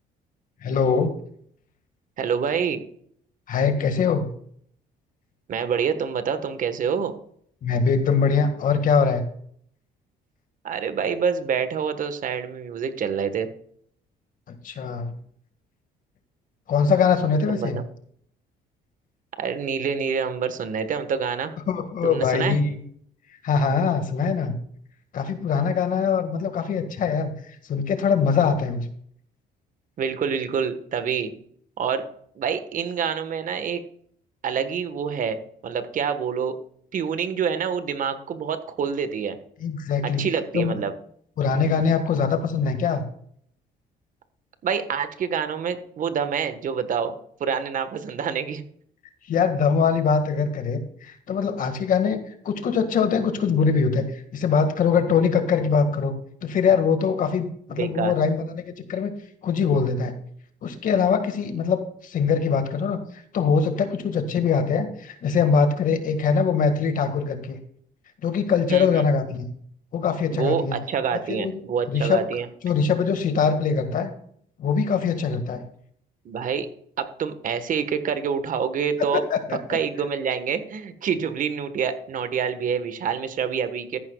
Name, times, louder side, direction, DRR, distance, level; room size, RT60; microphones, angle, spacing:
voice 1, 0.6-1.1 3.5-4.3 7.6-9.2 14.6-15.1 16.7-17.8 21.7-22.8 23.4-24.6 25.1-27.3 27.7-28.8 39.6-40.2 40.5-40.7 41.4-43.0 49.3-52.2 52.5-56.1 56.4-59.1 59.4-60.1 60.6-63.0 63.3-67.6 68.2-69.4 69.9-70.8 71.3-71.6 71.9-72.2 72.6-74.1 74.6-75.6 79.3-79.6, left 5 dB, 55° left, 7 dB, 1.9 m, -22 dB
voice 2, 2.2-2.8 5.5-7.2 10.6-13.5 17.5-17.8 19.4-21.5 22.0-22.6 30.0-31.3 31.8-32.0 32.4-33.8 34.4-36.5 36.9-39.4 40.0-40.9 44.6-47.1 47.4-48.6 57.7-58.1 68.7-69.1 70.3-72.5 76.2-76.7 77.0-79.2 79.7-84.0, right 7 dB, 50° right, 10 dB, 1.4 m, -27 dB
14.0 x 11.5 x 2.4 m, 0.63 s
cardioid pair, 110°, 17 cm